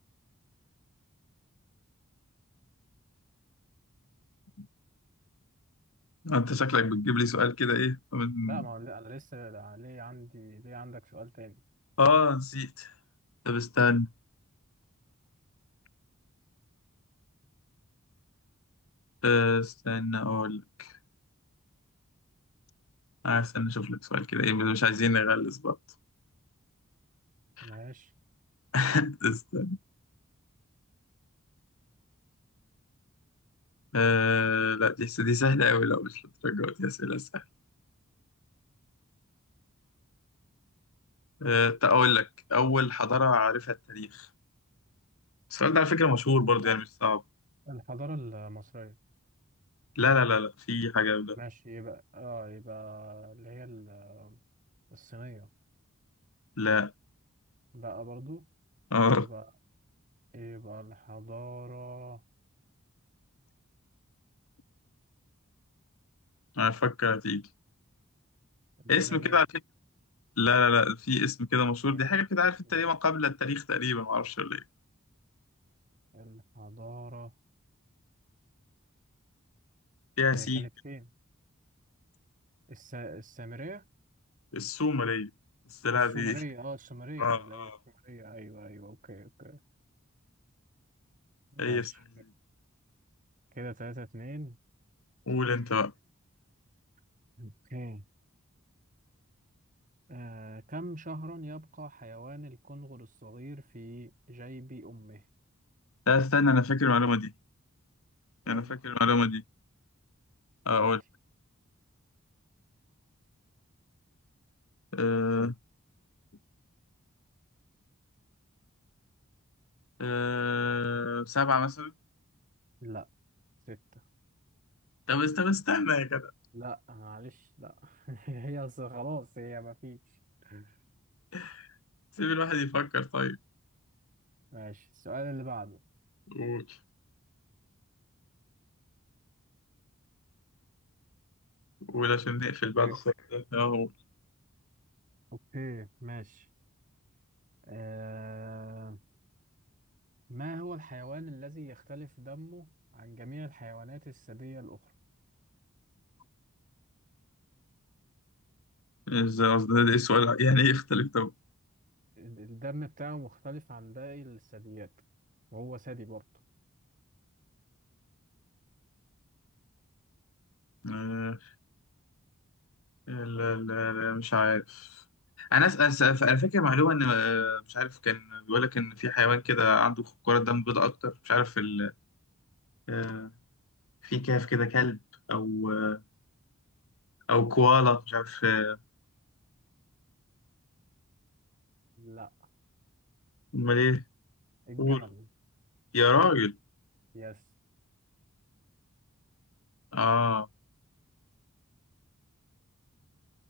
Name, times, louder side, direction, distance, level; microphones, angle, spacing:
voice 1, 6.2-8.6 12.0-12.9 13.4-14.1 19.2-20.9 23.2-25.8 27.6-27.7 28.7-29.8 33.9-37.4 41.4-44.3 45.5-47.2 50.0-51.4 56.6-56.9 58.9-59.3 66.6-67.4 68.9-69.5 70.4-74.6 80.2-80.7 84.5-85.3 85.8-86.4 87.2-87.8 91.6-91.9 95.3-95.9 106.1-107.3 108.5-109.4 110.7-111.0 114.9-115.5 120.0-121.9 125.1-126.3 131.3-131.6 132.2-133.4 136.3-136.6 141.9-143.0 143.3-143.9 159.1-161.3 170.8-171.4 173.1-174.9 175.4-181.9 182.9-183.3 184.0-185.0 185.3-186.0 187.3-188.8 193.5-194.0 194.8-195.0 195.9-196.6 199.9-200.5, left 4 dB, 85° left, 1.4 m, -26 dB
voice 2, 8.5-11.6 27.6-28.1 46.3-46.7 47.7-49.0 51.4-54.4 54.9-55.5 57.7-58.5 59.1-59.5 60.3-62.2 68.8-69.4 71.9-72.0 72.7-72.8 76.1-77.3 80.3-81.1 82.7-83.8 85.9-87.7 88.0-89.6 91.5-92.0 93.5-94.6 97.4-98.0 100.1-105.2 108.5-108.8 110.7-110.9 122.8-123.1 123.7-124.0 126.5-130.0 130.4-130.8 134.5-135.8 142.8-143.0 145.5-146.5 147.7-149.0 150.3-154.9 162.2-164.9 165.5-166.2 192.0-192.3 194.7-195.3 197.1-197.4, right 1 dB, 40° right, 3.7 m, -42 dB
head